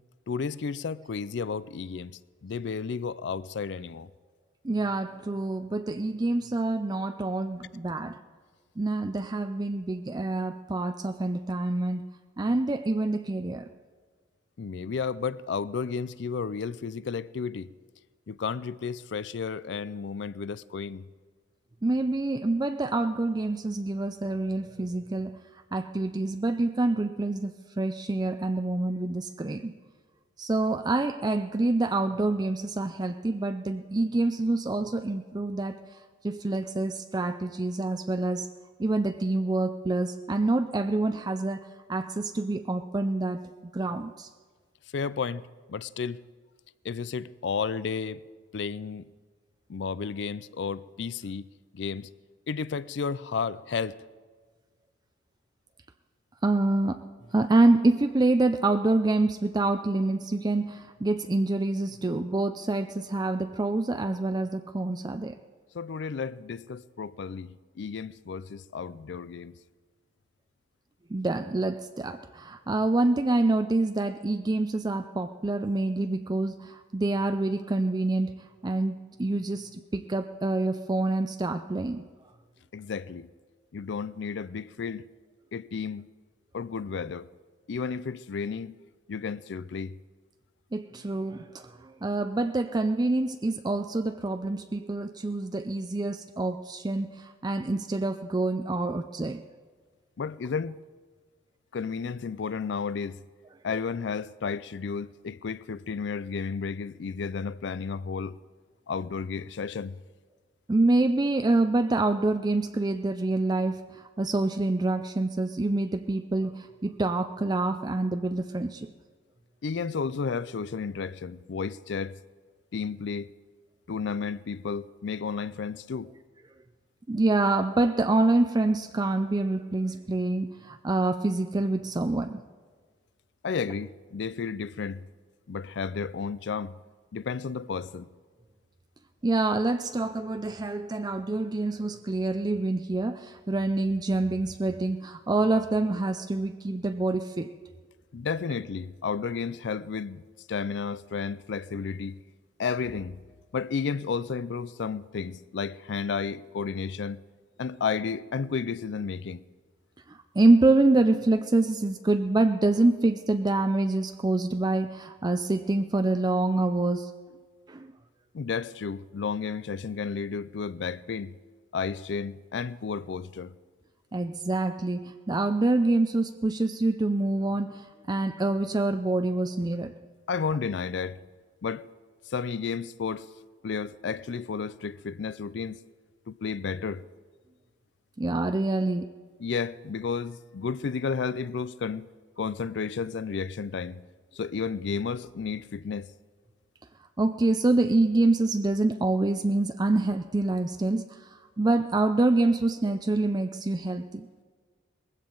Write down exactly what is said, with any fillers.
Today's kids are crazy about e-games. They barely go outside anymore. Yeah, true. But the e-games are not all bad. Now, they have been big uh, parts of entertainment and even the career. Maybe, uh, but outdoor games give a real physical activity. You can't replace fresh air and movement with a screen. Maybe, but the outdoor games just give us the real physical activities, but you can't replace the fresh air and the moment with the screen. So I agree the outdoor games are healthy, but the e-games must also improve that reflexes, strategies, as well as even the teamwork plus, and not everyone has a access to be open that grounds. Fair point, but still, if you sit all day playing mobile games or P C games, it affects your heart health. uh, uh, and if you play that outdoor games without limits you can get injuries too. Both sides have the pros as well as the cons are there. So today let's discuss properly e-games versus outdoor games. Done, let's start. Uh, one thing I noticed that e-games are popular mainly because they are very convenient and you just pick up uh, your phone and start playing. Exactly. You don't need a big field, a team, or good weather. Even if it's raining, you can still play. It's true. Uh, but the convenience is also the problems. People choose the easiest option and instead of going outside. But isn't convenience important nowadays? Everyone has tight schedules. A quick fifteen minutes gaming break is easier than a planning a whole outdoor ga- session. Maybe, uh, but the outdoor games create the real life uh, social interactions as you meet the people, you talk, laugh, and build a friendship. E-games also have social interaction, voice chats, team play, tournament people make online friends too. Yeah, but the online friends can't be replaced playing uh, physical with someone. I agree, they feel different but have their own charm. Depends on the person. Yeah, let's talk about the health and outdoor games was clearly win here. Running, jumping, sweating, all of them has to be keep the body fit. Definitely, outdoor games help with stamina, strength, flexibility, everything. But e-games also improve some things like hand-eye coordination and I D and quick decision making. Improving the reflexes is good, but doesn't fix the damages caused by uh, sitting for the long hours. That's true. Long gaming session can lead you to a back pain, eye strain, and poor posture. Exactly. The outdoor games was pushes you to move on and uh, which our body was needed. I won't deny that, but some e-game sports players actually follow strict fitness routines to play better. Yeah, really. Yeah, because good physical health improves con- concentrations and reaction time. So even gamers need fitness. Okay, so the e-games is- doesn't always means unhealthy lifestyles, but outdoor games was naturally makes you healthy.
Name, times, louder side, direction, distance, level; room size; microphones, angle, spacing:
voice 1, 0.3-2.1 2.4-4.1 14.6-17.7 18.3-21.1 44.9-46.2 46.8-48.2 48.5-49.1 49.7-51.5 51.7-52.1 52.5-54.0 65.7-69.5 82.7-83.3 83.7-85.1 85.5-86.1 86.5-87.3 87.7-88.8 89.1-90.0 100.2-100.8 101.7-103.2 103.6-108.4 108.9-110.0 119.6-122.2 122.7-123.3 123.9-126.1 133.4-135.0 135.5-136.8 137.1-138.1 148.1-150.2 150.5-152.2 152.6-153.2 153.5-157.2 157.6-159.4 168.3-171.4 171.7-173.5 180.3-181.2 181.6-181.9 182.3-183.3 183.6-185.8 186.3-187.0 189.4-192.1 192.4-194.0 194.3-196.1, left 5 dB, 70° left, 0.4 m, -32 dB
voice 2, 4.6-8.2 8.8-12.0 12.4-13.7 21.8-25.3 25.7-29.7 30.4-35.8 36.2-38.5 38.8-44.3 56.4-57.0 57.3-65.4 71.1-78.3 78.6-82.0 90.7-99.4 110.7-118.9 127.1-132.4 139.2-147.5 160.1-167.1 167.7-167.9 174.1-179.9 188.2-189.1 197.2-201.3 201.6-204.3, right 2 dB, 20° right, 0.4 m, -26 dB
20.0 x 15.5 x 3.9 m
head